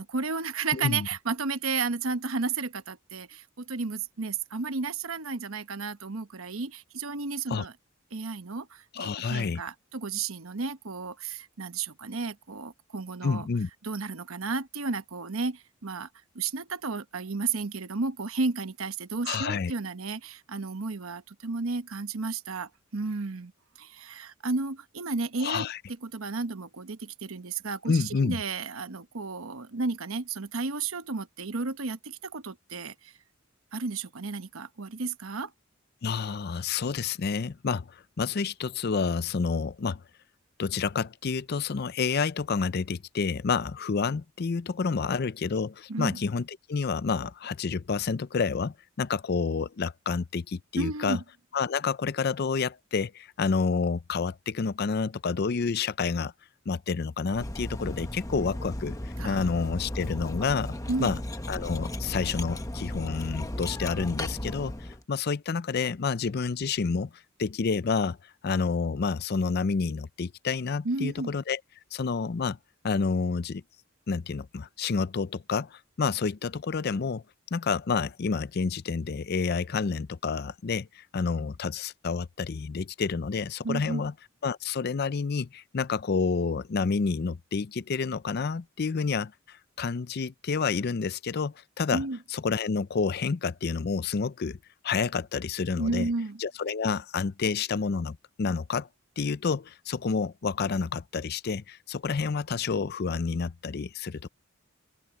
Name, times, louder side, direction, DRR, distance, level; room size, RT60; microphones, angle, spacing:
voice 1, 0.0-7.7 8.1-13.5 13.8-16.1 16.3-23.5 23.8-25.7 26.0-33.1 33.7-35.5 45.9-46.2 50.8-51.2 59.2-59.4 60.9-61.2 70.8-71.3 83.6-84.1 91.9-92.2 95.8-96.4, right 4 dB, 85° right, 1.0 m, -33 dB
voice 2, 0.7-1.1 7.5-7.6 8.9-9.6 13.2-13.7 19.3-19.7 25.4-25.8 27.9-28.4 36.0-40.0 40.6-51.2 51.5-56.3 56.7-61.2 61.5-67.1 67.4-68.2 68.4-71.6 71.9-72.6 72.8-73.6 74.1-77.2 77.5-84.1 84.4-92.0 92.3-94.6 94.8-96.1 96.4-98.9 99.2-104.3, left 5 dB, 50° left, 0.5 m, -29 dB
Cutlery silverware, 57.3-65.0, left 1 dB, 15° left, 1.1 m, -35 dB
open air
head